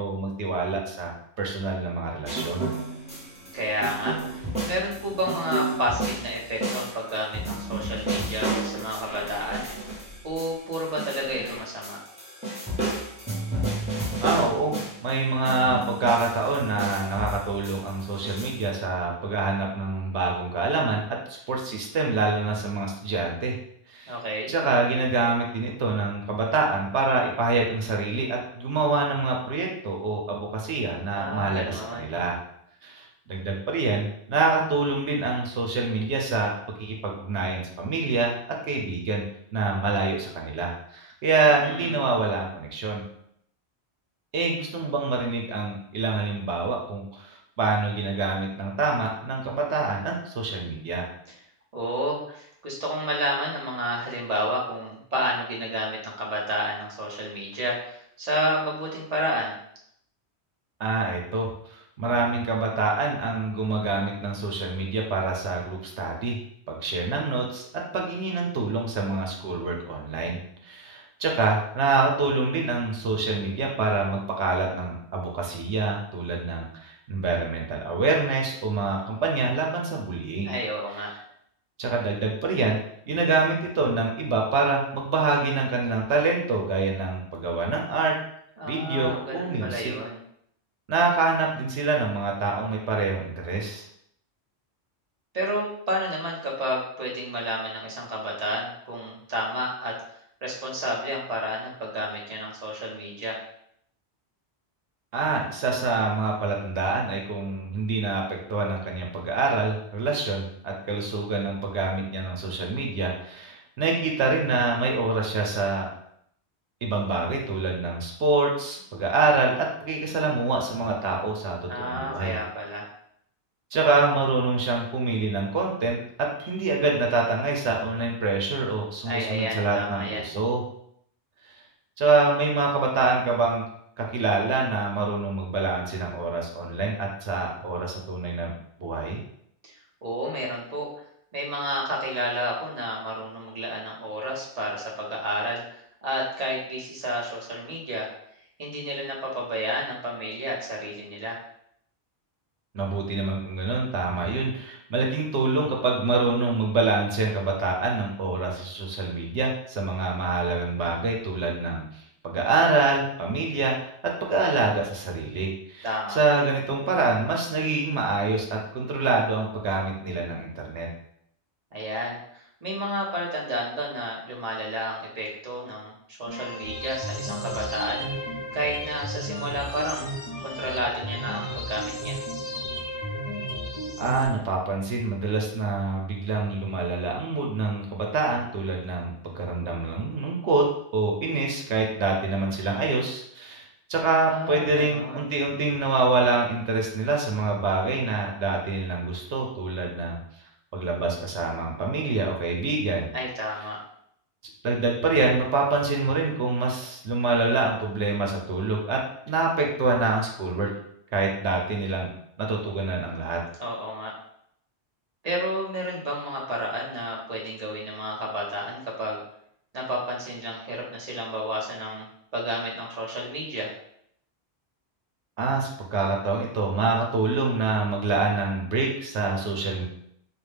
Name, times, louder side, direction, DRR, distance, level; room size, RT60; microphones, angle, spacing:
voice 1, 0.0-2.7 14.2-23.6 23.9-24.2 24.5-32.4 32.8-39.2 39.5-43.0 44.3-51.1 60.8-66.4 66.7-67.6 67.9-80.5 80.9-81.0 81.8-82.8 83.1-88.2 88.7-89.9 90.9-93.9 105.1-115.9 116.8-122.4 123.7-130.6 132.0-133.6 134.0-138.5 138.8-139.2 152.7-170.9 184.0-190.7 190.9-200.2 200.7-203.1 204.6-210.7 211.1-212.1 212.4-213.4 225.4-229.8, right 3 dB, 85° right, 0 dB, 1.0 m, -26 dB
sound 1, 2.2-3.5 3.8-11.5 11.8-15.1 15.5-18.6, right 2 dB, 5° right, 0.9 m, -31 dB
sound 2, 2.4-5.4 8.6-10.5 10.9-11.6, left 1 dB, 65° left, 1.1 m, -44 dB
voice 2, 3.5-9.7 10.2-12.0 24.1-24.5 31.1-32.1 41.6-42.0 51.7-59.5 80.4-81.1 88.6-90.2 95.3-99.9 100.4-103.4 121.7-122.9 129.0-130.3 140.0-140.9 141.3-148.1 148.6-151.4 165.8-166.2 171.7-178.0 178.5-180.1 180.4-182.2 194.3-195.3 203.1-203.8 213.6-214.1 215.2-219.2 219.7-222.1 222.3-223.7, equal, 35° right, -2 dB, 1.0 m, -30 dB
sound 3, 176.3-184.3, equal, 40° left, 0.7 m, -33 dB
4.9 x 2.2 x 3.3 m, 0.69 s
omnidirectional pair, 1.1 m